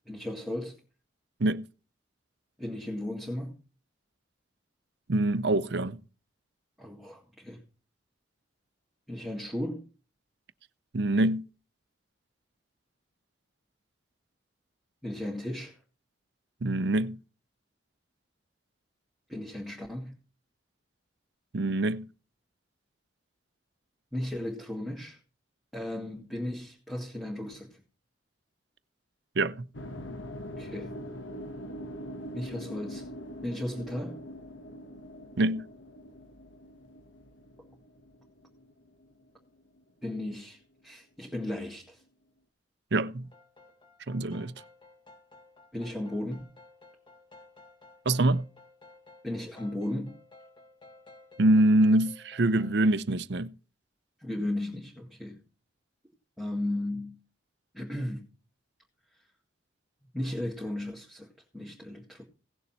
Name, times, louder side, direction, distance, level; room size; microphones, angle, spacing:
voice 1, 0.1-0.8 2.6-3.6 6.8-7.6 9.1-9.8 15.0-15.8 19.3-20.1 24.1-25.2 25.7-27.8 30.6-31.1 32.3-33.1 33.4-34.2 40.0-42.0 45.7-46.5 49.2-50.2 54.2-55.4 56.4-57.2 57.7-58.3 60.1-62.2, left 1 dB, ahead, 1.9 m, -35 dB
voice 2, 5.1-6.0 10.9-11.5 16.6-17.2 21.5-22.1 29.4-29.6 35.4-35.7 42.9-43.2 44.1-44.5 48.1-48.5 51.4-53.5, right 1 dB, 60° right, 0.6 m, -25 dB
sound 1, 29.7-39.9, equal, 80° left, 1.3 m, -43 dB
sound 2, 43.3-52.8, left 2 dB, 25° left, 1.6 m, -55 dB
17.0 x 7.0 x 4.3 m
head